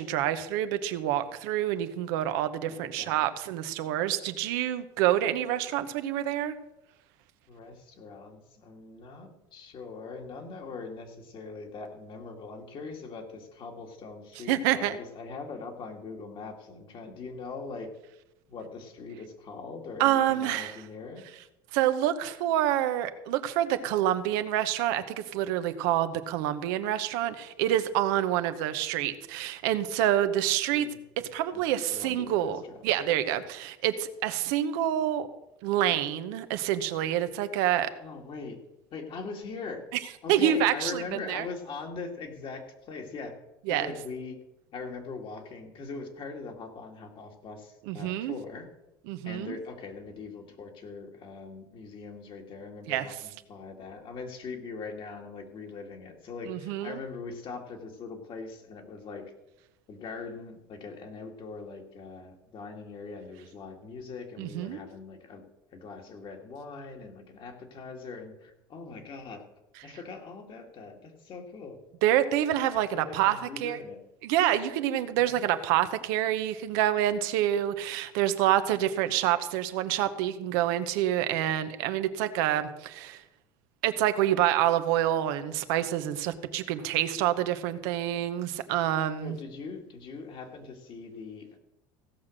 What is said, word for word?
drive-through, but you walk through and you can go to all the different shops and the stores. Did you go to any restaurants when you were there? Restaurants, I'm not sure. None that were necessarily that memorable. I'm curious about this cobblestone street, so I just I have it up on Google Maps and I'm trying. Do you know like what the street is called or Um, anything might be near it? so look for look for the Colombian restaurant. I think it's literally called the Colombian restaurant. It is on one of those streets. And so the streets, it's probably a Colombian single, restaurant. yeah, there you go. It's a single lane essentially, and it's like a Oh, wait, wait, I was here. you've Okay, I actually been remember I there. was on this exact place. Yeah. So like Yes. we, I remember walking because it was part of the hop on, hop off bus uh, Mm-hmm. tour. And Mm-hmm. there, okay, the medieval torture um, museum's right there. I remember walking Yes. by that. I'm in Street View right now and I'm like reliving it. So like, I Mm-hmm. remember we stopped at this little place and it was like a garden, like a, an outdoor like uh, dining area, and there was live music, and we were Mm-hmm. having like a, a glass of red wine and like an appetizer, and oh my God, I forgot all about that. That's so cool. There, they even have like an I'm like apothecary. reliving it. Yeah, you can even, there's like an apothecary you can go into. There's lots of different shops. There's one shop that you can go into, and I mean, it's like a, it's like where you buy olive oil and spices and stuff, but you can taste all the different things. Oh, Um, did you did you happen to see the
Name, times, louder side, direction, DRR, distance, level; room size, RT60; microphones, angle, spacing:
voice 1, 0.0-6.6 14.5-15.0 20.0-20.8 21.7-35.3 35.6-37.9 40.3-41.0 41.3-41.4 43.7-43.9 47.9-48.4 49.1-49.5 52.9-53.1 56.5-57.0 64.4-64.8 72.0-73.8 74.2-83.2 83.8-89.4, right 12 dB, 80° right, 10 dB, 1.0 m, -27 dB
voice 2, 2.7-3.2 7.5-17.9 18.5-21.3 30.7-31.0 31.5-32.5 36.3-36.4 38.0-38.6 38.9-39.8 40.2-43.3 43.7-44.4 44.7-48.7 49.2-59.3 59.9-65.4 65.7-69.4 69.8-71.8 72.9-74.0 89.2-91.6, left 4 dB, 50° left, 3 dB, 2.3 m, -41 dB
16.0 x 5.9 x 6.5 m, 0.92 s
supercardioid pair, 95°, 11 cm